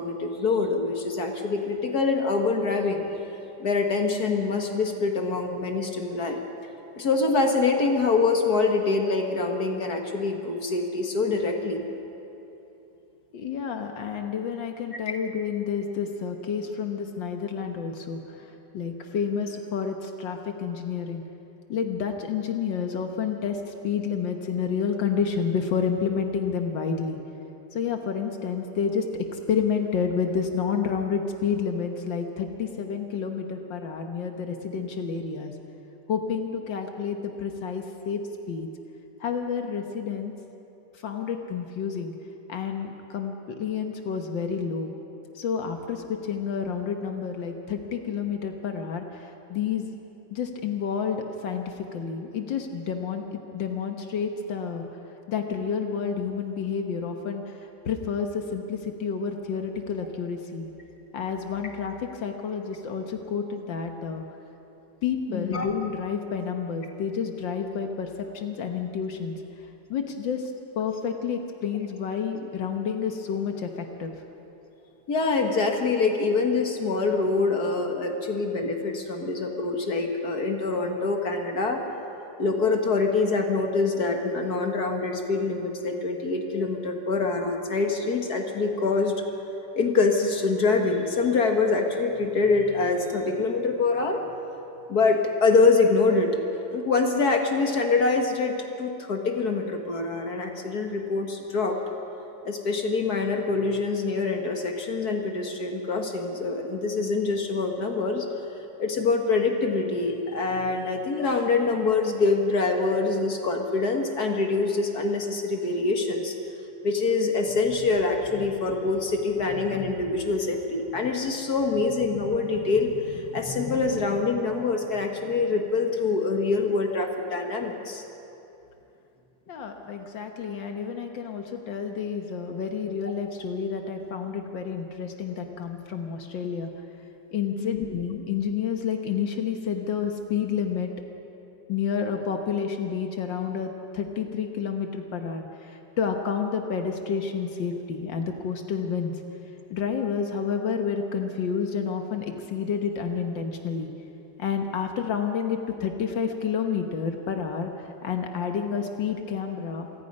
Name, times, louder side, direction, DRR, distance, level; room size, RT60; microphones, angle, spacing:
voice 1, 0.0-3.2 3.6-6.4 7.0-11.9 65.3-65.7 75.1-81.8 82.4-89.1 89.7-94.2 94.9-96.4 96.7-101.8 102.5-108.3 108.8-116.3 116.8-128.0 137.6-137.8, left 3 dB, 55° left, 3 dB, 2.0 m, -25 dB
voice 2, 13.3-21.2 21.7-27.2 27.7-35.5 36.1-38.2 38.5-38.7 39.2-40.3 41.0-42.1 42.5-44.9 45.4-49.9 50.3-55.0 55.3-60.7 61.1-64.2 65.0-74.2 129.5-136.7 137.3-140.9 141.7-149.1 149.7-153.9 154.4-159.9, left 6 dB, 75° left, 4 dB, 1.9 m, -29 dB
27.0 x 19.5 x 5.4 m, 2.9 s
omnidirectional pair, 2.0 m